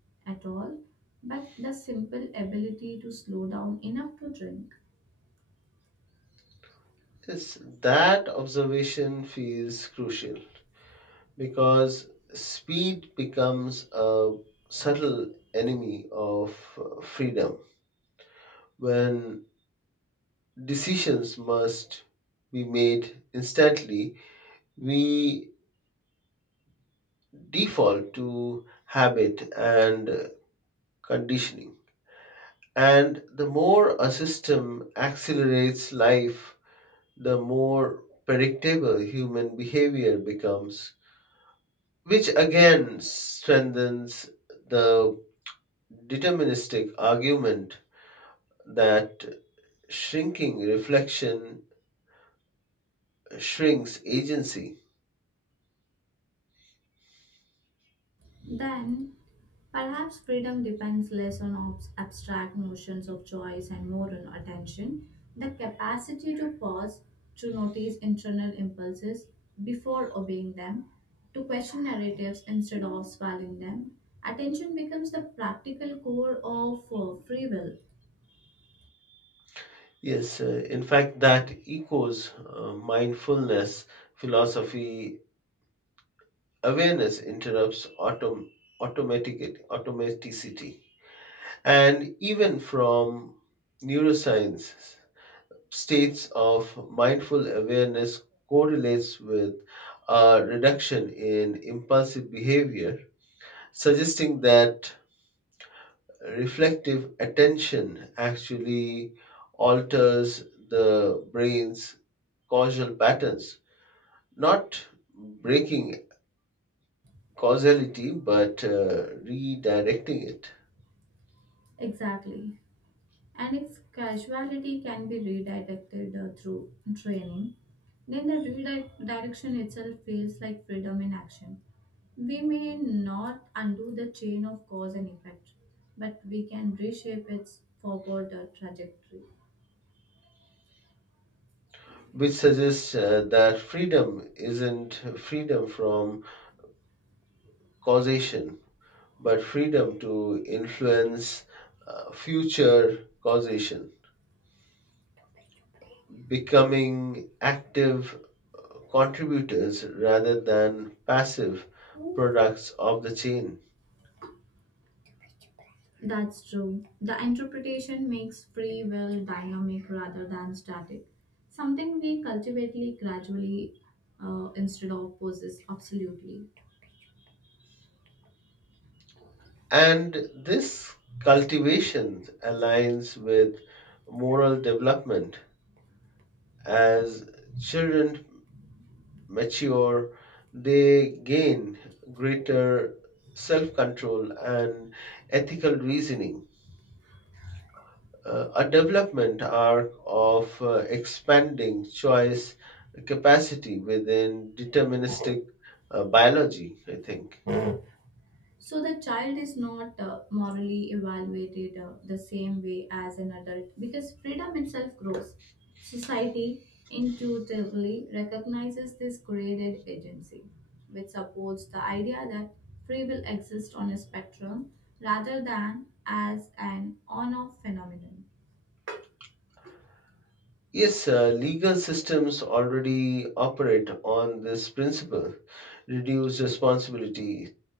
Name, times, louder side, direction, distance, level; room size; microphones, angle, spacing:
voice 1, 0.3-0.8 1.2-4.7 58.4-59.1 59.7-65.0 65.4-67.0 67.4-69.2 69.6-70.9 71.3-73.9 74.2-77.8 121.8-122.5 123.3-127.5 128.1-131.6 132.2-135.3 136.0-137.6 137.8-139.2 141.9-142.0 155.8-156.0 161.9-162.2 164.2-164.3 166.0-171.0 171.6-173.7 174.2-176.4 179.2-179.5 181.1-181.3 187.5-187.7 188.5-189.3 197.1-197.7 205.1-205.3 207.5-207.8 208.6-215.3 215.8-216.6 216.9-220.6 220.9-222.5 222.9-224.7 225.0-228.2 228.9-229.1, equal, 55° right, 0.6 m, -33 dB
voice 2, 7.3-10.4 11.4-12.0 12.3-14.4 14.7-15.2 15.5-17.5 18.4-18.5 18.8-19.3 20.6-22.0 22.5-24.3 24.8-25.4 27.3-28.6 28.9-29.3 29.5-30.2 31.1-31.6 32.2-32.5 32.8-36.5 37.2-38.0 38.3-40.9 42.1-44.3 44.7-45.1 45.9-47.6 48.2-48.3 48.7-49.3 49.9-51.5 53.3-54.7 79.6-81.4 81.7-85.1 86.6-88.4 88.8-90.7 91.1-93.2 93.8-94.9 95.2-95.3 95.7-98.2 98.5-102.9 103.4-105.0 105.7-105.8 106.2-109.0 109.6-111.9 112.5-113.5 114.4-114.9 115.2-116.0 117.4-120.5 141.9-146.5 147.8-148.5 149.2-153.0 153.2-153.8 156.1-158.1 158.9-163.5 179.7-180.9 181.2-183.8 184.1-185.3 186.6-187.2 187.6-188.2 189.3-190.0 190.5-192.9 193.4-196.4 198.2-202.8 203.1-205.3 205.9-207.2 230.7-237.5, right 1 dB, 10° right, 0.8 m, -24 dB
2.6 x 2.1 x 2.6 m
head